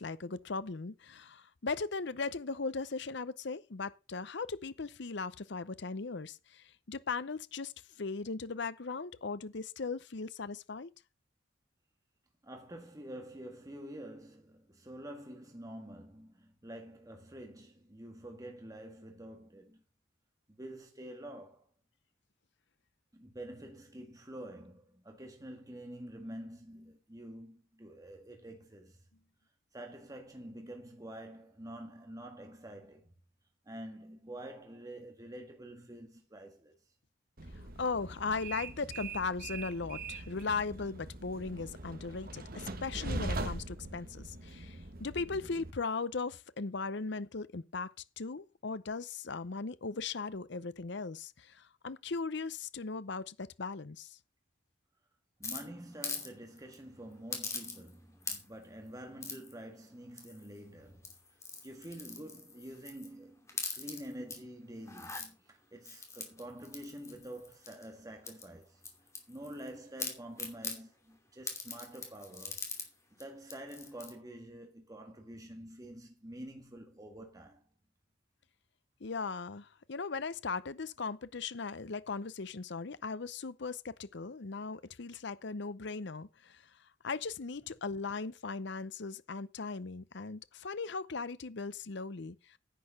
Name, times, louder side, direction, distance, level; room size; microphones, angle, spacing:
voice 1, 0.0-7.7 8.0-10.9 37.8-54.2 79.0-86.6 87.0-92.6, left 4 dB, 60° left, 0.7 m, -38 dB
voice 2, 12.4-19.8 20.5-21.6 23.1-29.0 29.7-33.1 33.6-36.9 55.4-61.1 61.6-68.8 69.3-72.6 73.2-77.6, right 1 dB, 20° right, 1.8 m, -47 dB
Train, 37.4-45.7, right 2 dB, 50° right, 1.5 m, -42 dB
sound 1, 55.4-56.3 56.6-56.8 57.3-57.9 58.2-58.6 59.2-59.5 60.2-60.6 60.9-63.1 63.5-64.4 64.8-65.3 65.8-67.9 68.3-69.7 70.0-70.8 71.5-72.9 73.2-73.3 73.5-74.1, left 4 dB, 15° left, 2.7 m, -42 dB
10.5 x 8.6 x 5.7 m
head